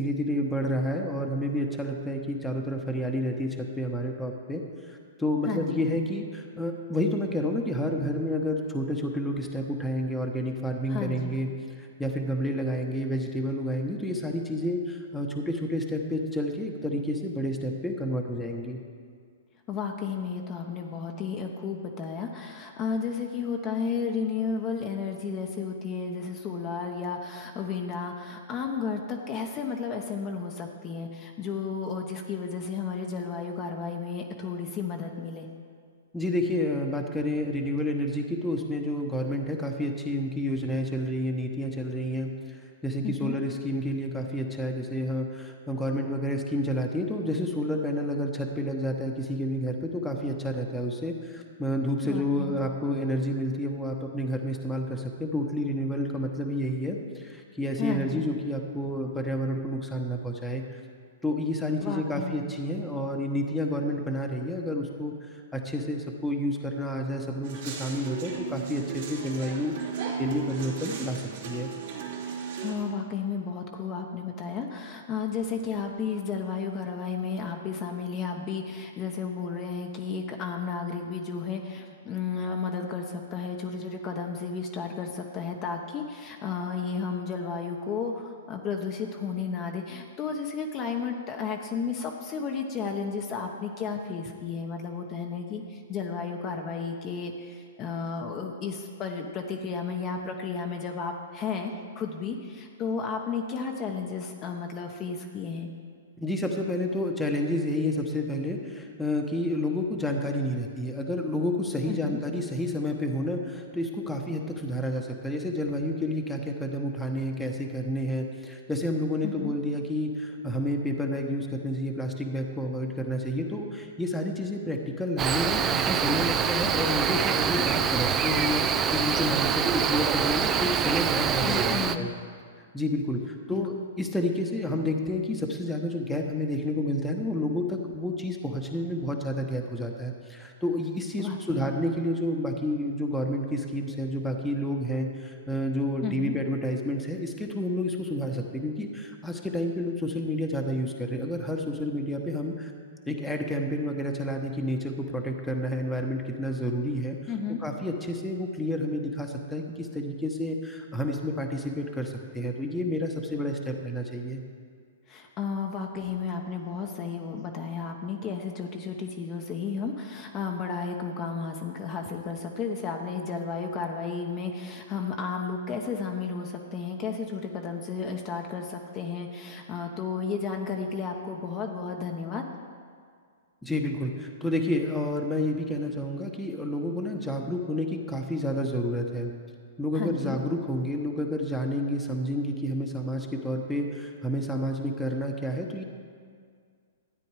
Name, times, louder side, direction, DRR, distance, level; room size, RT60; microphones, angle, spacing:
voice 1, 0.0-11.5 11.8-18.8 36.1-60.8 61.2-71.7 106.2-132.1 132.7-152.7 153.0-157.2 157.6-164.4 183.6-189.3 189.8-195.8, left 1 dB, 5° left, 1 dB, 1.1 m, -30 dB
voice 2, 5.4-5.8 10.9-11.3 19.7-35.5 43.0-43.4 52.0-52.6 57.8-58.2 61.8-62.4 72.2-105.7 111.9-112.2 119.2-119.5 131.4-132.1 133.5-133.7 141.2-141.7 146.0-146.4 157.3-157.6 165.1-182.4 189.9-190.4, left 5 dB, 30° left, 2 dB, 1.0 m, -33 dB
sound 1, 67.4-72.7, right 6 dB, 60° right, 2.5 m, -35 dB
Cricket, 125.2-132.0, right 7 dB, 25° right, 0.5 m, -25 dB
12.5 x 9.2 x 4.9 m, 2.1 s
hypercardioid pair, 120°, 0 cm